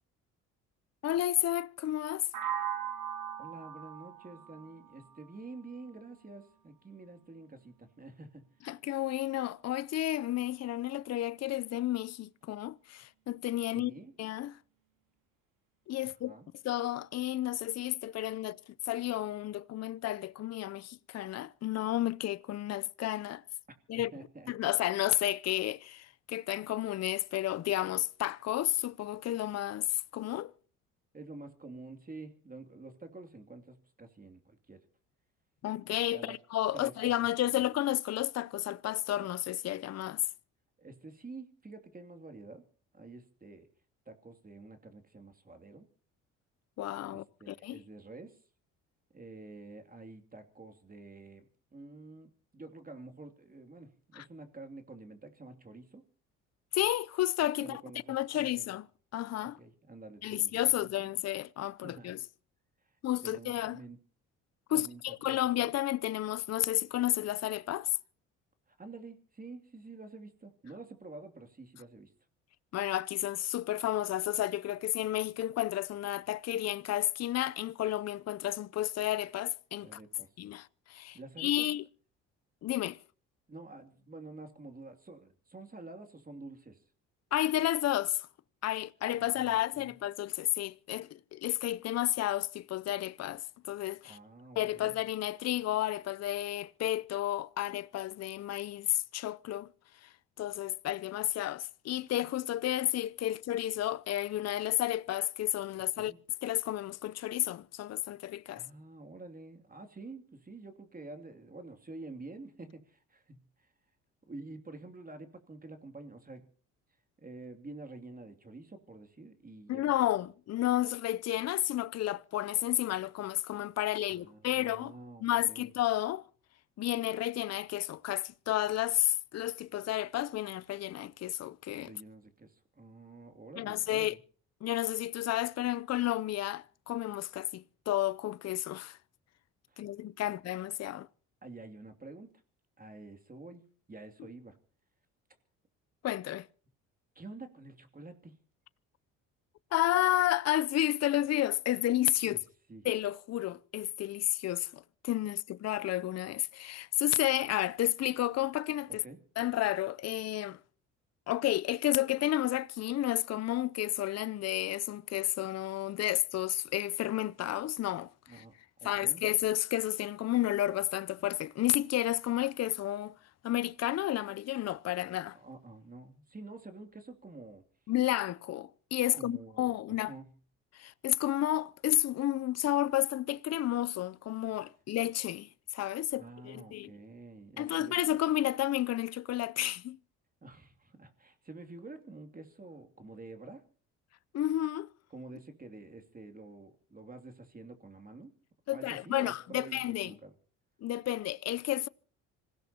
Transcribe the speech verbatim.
Hola Isaac, ¿cómo vas? Hola, buenas noches, Dani. Este, bien, bien, gracias. Aquí, mira, estoy en casita. Qué bueno. Oye, me dijeron el otro día que eres de México. No tenía ni Sí, idea. Y es que ajá. justo, eh, no sé si viste, pero en Netflix salió un documental de comida mexicana. No, me quedé con unas ganas. Pero, o sea, no sé qué, qué tan común es, pero digamos, tacos, supongo que es lo más común. Es lo más común, sí. lo- los tacos los encuentras pues casi en cualquier, Ok, pero, cada, o cada sea, digamos, yo solo conozco los tacos al pastor, no sé si haya más. Este, sí, fíjate que hay más variedad. Hay este tacos de una carne que se llama suadero. Wow, Este, es ok. de res. Eh, hay tacos de, mm, yo creo que a lo mejor, eh, bueno, es una carne condimentada que se llama chorizo. Sí, justo aquí ¿No lo también conoces? tenemos Ah, ok. chorizo. Ok, Ajá. ándale, tenemos de Deliciosos chorizo. deben ser. Oh, por Dios. Justo, te- Tenemos también, justo también aquí en tacos. Colombia también tenemos, no sé si conoces las arepas. Ándale, sí, sí, sí, las he visto. No las he probado, pero sí, sí las he visto. Bueno, aquí son súper famosas. O sea, yo creo que si en México encuentras una taquería en cada esquina, en Colombia encuentras un puesto de arepas en De cada arepas. esquina. Las arepas, Y dime, no, ah, bueno, nada más como duda. ¿Son, son saladas o son dulces? hay de las dos. Hay arepas Ah, saladas ok. y arepas dulces, sí. Es, es que hay demasiados tipos de arepas. Entonces, Ah, hay ok. arepas de harina de trigo, arepas de peto, arepas de maíz choclo. Entonces, hay demasiados. Y te justo te iba a decir que el chorizo, eh, hay una de las arepas que son las Ujú. saladas que las comemos con chorizo. Son bastante ricas. Ah, órale. Ah, sí, pues sí, yo creo que han de- bueno, se oyen bien. Y, por ejemplo, la arepa, ¿con qué la acompaña? O sea, eh, viene rellena de chorizo, por decir, y lleva qué. No, no es rellena, sino que la pones encima, lo comes como en paralelo, pero Ah, ok. más que todo viene rellena de queso. Casi todas las los tipos de arepas vienen rellena de queso, que Rellenos de queso. Ah, yo no órale, órale. sé, yo no sé si tú sabes, pero en Colombia comemos casi todo con queso, que nos encanta demasiado. Ahí hay una pregunta. A eso voy. Y a eso iba. Cuéntame. ¿Qué onda con el chocolate? Ah, ¿has visto los videos? Es delicioso, Pues sí. te lo juro, es delicioso. Tienes que probarlo alguna vez. Sucede, a ver, te explico como para que no te Ok. esté tan raro. Eh, ok, el queso que tenemos aquí no es como un queso holandés, un queso no, de estos eh, fermentados, no. Ah, ok. Sabes que esos quesos tienen como un olor bastante fuerte. Ni siquiera es como el queso americano, el amarillo, no, para nada. Ah, ah, no. Sí, no, se ve un queso como, Blanco. Y es como como, ajá. una Es como, es un sabor bastante cremoso, como leche, ¿sabes? Se puede Ah, ok. decir. Ok. Entonces, por eso combina también con el chocolate. Se me figura como un queso, como de hebra, Ujú, como de ese que de, este, lo, lo vas deshaciendo con la mano. ¿Es total. así Bueno, o, o es depende. equivocado? Depende. El queso.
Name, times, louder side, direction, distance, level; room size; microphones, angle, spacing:
voice 1, 1.0-2.3 8.7-13.9 14.2-14.5 15.9-16.3 16.6-18.6 18.8-23.4 23.9-24.1 24.5-30.5 35.6-40.2 46.8-47.8 54.1-54.2 56.7-57.8 58.1-58.9 59.1-59.6 60.2-62.2 63.0-63.8 64.7-67.9 72.7-80.0 80.4-81.8 82.6-83.0 87.3-88.3 88.6-94.2 94.6-99.7 100.0-106.1 106.4-108.6 119.7-124.9 125.2-126.3 126.8-131.9 133.6-134.1 134.6-139.0 139.8-141.1 146.0-146.5 149.7-152.4 152.8-159.0 159.4-160.6 161.3-168.4 168.8-173.2 173.4-175.4 177.9-180.1 180.7-186.9 187.6-190.0 194.3-194.9 198.7-200.1 200.8-201.9, left 14 dB, 50° left, 0.6 m, -31 dB
sound 1, 2.3-6.2, right 9 dB, 70° right, 2.7 m, -39 dB
voice 2, 3.4-8.5 13.7-14.1 16.0-16.5 23.9-24.7 31.1-34.8 36.1-36.4 36.7-37.6 40.8-42.7 42.9-43.7 44.1-45.9 47.1-48.4 49.1-56.0 57.6-58.7 59.4-61.1 61.8-62.2 63.2-64.0 64.7-65.4 68.7-72.1 79.8-80.3 81.1-81.7 83.5-86.8 89.2-89.9 94.0-95.0 105.9-106.2 108.5-113.7 114.2-116.5 117.2-119.9 124.1-125.7 131.8-134.2 139.7-139.9 140.2-140.3 141.4-142.3 142.8-144.6 147.1-148.4 152.2-152.4 152.7-152.9 158.9-159.2 168.3-169.2 175.3-177.7 179.1-180.3 186.1-188.0 190.4-193.6 195.1-198.3 198.7-200.3, right 3 dB, 25° right, 2.7 m, -49 dB
26.0 x 16.5 x 2.9 m
supercardioid pair, 70°, 34 cm